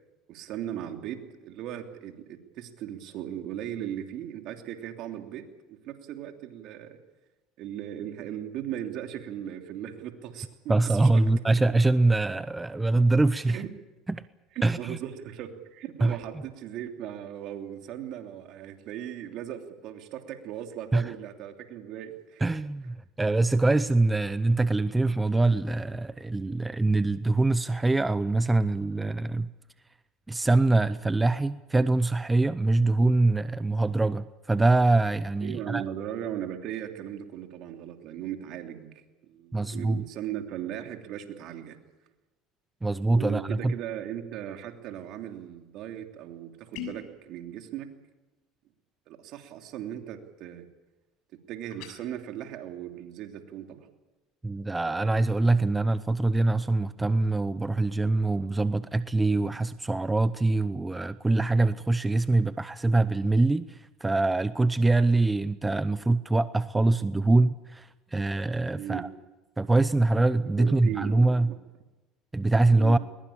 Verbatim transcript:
والسمنه مع البيض، اللي هو ال- التست الص- القليل اللي فيه، انت عايز كده كده طعم البيض، وفي نفس الوقت ال ال ال- البيض ما يلزقش في ال في ال في الطاسه بس بس مش هو اكتر. عشان عشان آه، ما نتضربش. اه بالظبط. لو لو ما حطيتش زيت مع او سمنه لو- هتلاقيه لزق في الطاسه، مش هتعرف تاكله اصلا، هتعمل هتاكله ازاي؟ آه، بس كويس ان ان انت كلمتني في موضوع ال ال ان الدهون الصحيه او مثلا ال- السمنه الفلاحي فيها دهون صحيه مش دهون مهدرجه، فده يعني ايوه، انا مهدرجه ونباتيه، الكلام ده كله طبعا غلط لانه متعالج. مظبوط. السمنه الفلاحي بتبقاش متعالجه. مظبوط انا انا وكده كنت. كده انت حتى لو عامل دايت او بتاخد بالك من جسمك، الاصح اصلا ان انت ت- تتجه للسمنه الفلاحي او زيت زيتون طبعا. ده انا عايز اقول لك ان انا الفتره دي انا اصلا مهتم وبروح الجيم ومظبط اكلي وحاسب سعراتي وكل حاجه بتخش جسمي ببقى حاسبها بالملي. فالكوتش جه قال لي انت المفروض توقف خالص الدهون. آه، ف مم. فكويس ان حضرتك اديتني بروتين. المعلومه بتاعت اللي هو مم.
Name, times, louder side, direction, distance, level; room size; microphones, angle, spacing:
voice 1, 0.3-5.4 5.8-7.0 7.6-11.2 13.5-13.7 14.8-22.6 35.4-38.9 39.3-41.8 43.1-47.9 49.1-50.6 51.5-53.9 68.8-69.1 70.4-71.6 72.8-73.0, right 10 dB, 65° right, 3.1 m, -38 dB
voice 2, 10.7-13.6 14.1-14.2 14.6-15.0 16.0-16.2 20.9-21.1 22.4-29.5 30.3-35.8 39.5-40.0 42.8-43.7 54.4-69.1 69.6-71.5 72.3-73.0, right 2 dB, 15° right, 0.7 m, -24 dB
sound 1, 46.7-47.1 51.7-52.0, left 11 dB, 70° left, 7.0 m, -39 dB
21.5 x 21.0 x 8.8 m
supercardioid pair, 95°, 0 cm